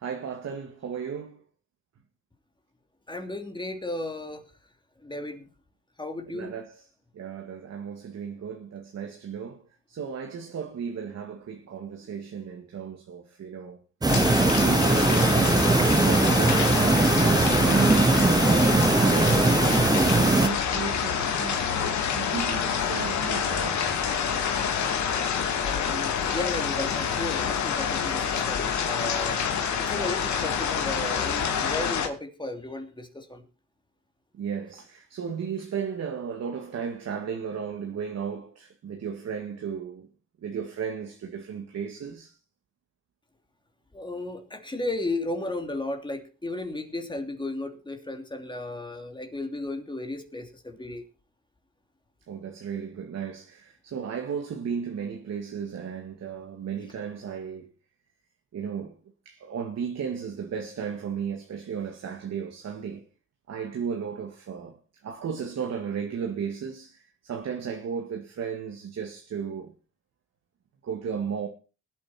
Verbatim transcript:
Hi Parthan, how are you? I'm doing great, uh, David. How about Nah, you? that's yeah, that's, I'm also doing good. That's nice to know. So I just thought we will have a quick conversation in terms of you know Yeah, David, that's actually a wonderful topic to discuss on. Uh, it's a very good topic and a very involving topic for everyone to discuss on. yes. So do you spend uh, a lot of time traveling around, going out with your friend to with your friends to different places? Uh, actually, I roam around a lot. Like even in weekdays, I'll be going out with my friends and uh, like we'll be going to various places every day. Oh, that's really good, nice. So I've also been to many places, and uh, many times I you know on weekends is the best time for me, especially on a Saturday or Sunday. I do a lot of uh, of course it's not on a regular basis. Sometimes I go out with friends just to go to a mall.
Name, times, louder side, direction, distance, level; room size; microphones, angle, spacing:
voice 1, 0.0-1.4 6.3-6.8 7.1-9.6 9.9-13.8 14.4-23.8 34.4-40.1 40.4-42.4 52.3-57.7 58.5-59.0 59.3-63.0 63.5-64.8 65.0-69.7 70.8-71.5, right 7 dB, 60° right, 2.2 m, -35 dB
voice 2, 3.1-4.4 5.0-5.5 6.0-6.5 25.5-29.4 29.8-33.4 43.9-51.0, left 2 dB, 15° left, 3.0 m, -34 dB
sound 1, 14.0-20.5, right 3 dB, 15° right, 0.6 m, -20 dB
sound 2, 14.1-32.1, left 7 dB, 70° left, 2.7 m, -27 dB
20.5 x 8.7 x 4.4 m
cardioid pair, 90°, 30 cm